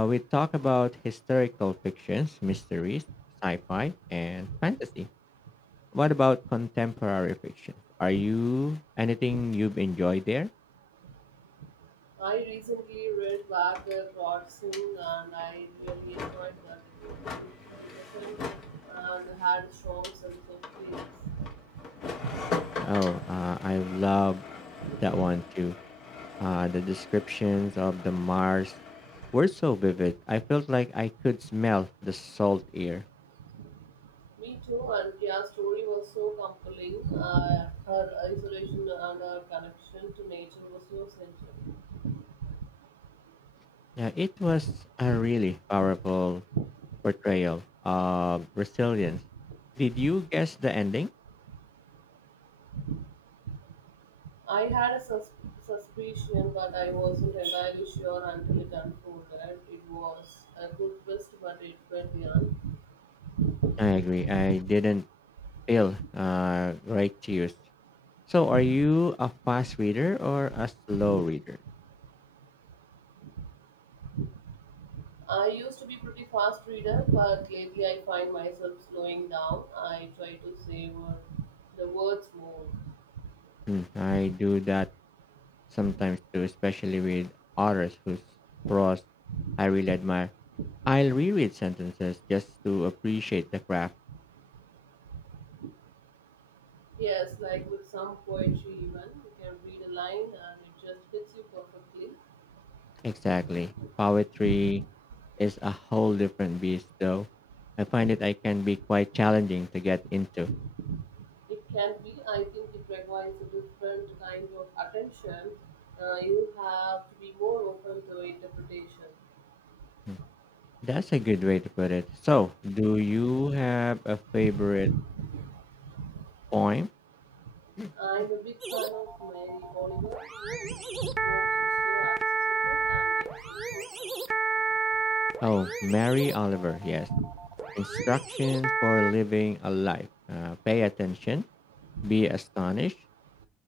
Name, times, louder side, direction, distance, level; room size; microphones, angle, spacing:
voice 1, 0.0-3.0 3.4-5.1 5.9-7.5 8.0-10.5 22.8-24.4 25.0-25.7 26.4-28.7 29.3-33.0 44.0-44.7 45.0-46.4 47.0-49.2 49.8-51.1 63.8-65.0 65.7-67.5 68.3-71.4 83.7-84.9 85.8-87.3 87.6-88.2 88.7-89.0 89.6-90.3 90.9-93.9 103.0-103.7 104.0-104.8 105.4-107.3 107.8-110.5 120.1-120.2 120.8-124.9 126.5-126.9 127.8-127.9 135.4-137.1 137.7-141.4 142.0-142.9, left 3 dB, 20° left, 0.5 m, -27 dB
voice 2, 12.2-16.8 17.0-17.5 17.8-17.9 18.1-18.3 18.9-21.0 21.2-21.5 22.3-22.4 24.8-25.3 34.4-41.1 41.6-41.7 42.0-42.2 44.6-44.7 45.1-45.3 45.8-45.9 46.5-46.7 49.0-49.2 49.9-50.1 52.7-53.0 53.5-53.6 54.5-55.2 55.7-60.2 60.6-62.7 63.4-64.6 68.5-68.8 71.0-71.2 74.1-74.3 75.3-81.2 81.8-82.7 84.1-84.2 89.3-89.6 95.6-95.7 97.0-99.1 99.4-100.5 100.8-100.9 101.5-101.6 101.9-102.1 104.4-104.8 110.5-110.6 110.9-111.0 111.7-115.5 116.0-119.1 124.4-125.4 126.0-126.1 128.0-130.2 130.5-132.2 132.6-133.3 133.7-133.8 137.1-137.3, right 7 dB, 80° right, 0.7 m, -32 dB
sound 1, 12.6-12.7 12.8-29.4, left 4 dB, 55° left, 2.0 m, -42 dB
sound 2, 128.6-139.1, right 4 dB, 30° right, 0.7 m, -30 dB
7.8 x 3.2 x 3.7 m
figure-of-eight pair, 55°, 0 cm